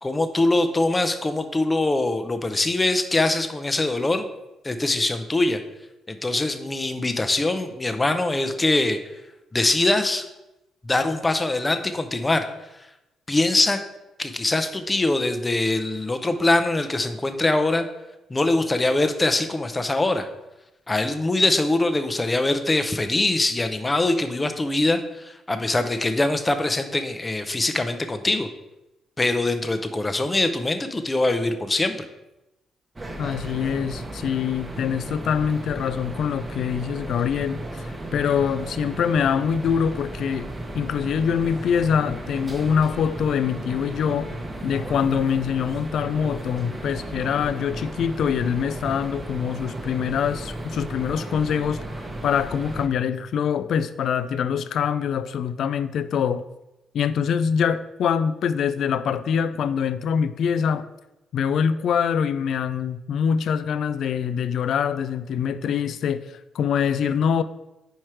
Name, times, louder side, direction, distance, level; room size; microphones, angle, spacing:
voice 1, 0.0-4.3 4.6-5.6 6.1-9.0 9.5-10.3 10.8-12.4 13.3-13.8 14.2-17.9 18.3-20.3 20.9-28.5 29.2-32.0, left 2 dB, 20° left, 0.5 m, -23 dB
sound 1, 33.0-52.9, right 1 dB, 25° right, 0.8 m, -35 dB
voice 2, 33.2-40.5 40.7-51.8 52.2-56.4 56.9-60.9 61.3-67.4, left 7 dB, 70° left, 0.3 m, -24 dB
4.7 x 4.6 x 4.4 m
cardioid pair, 90°, 0 cm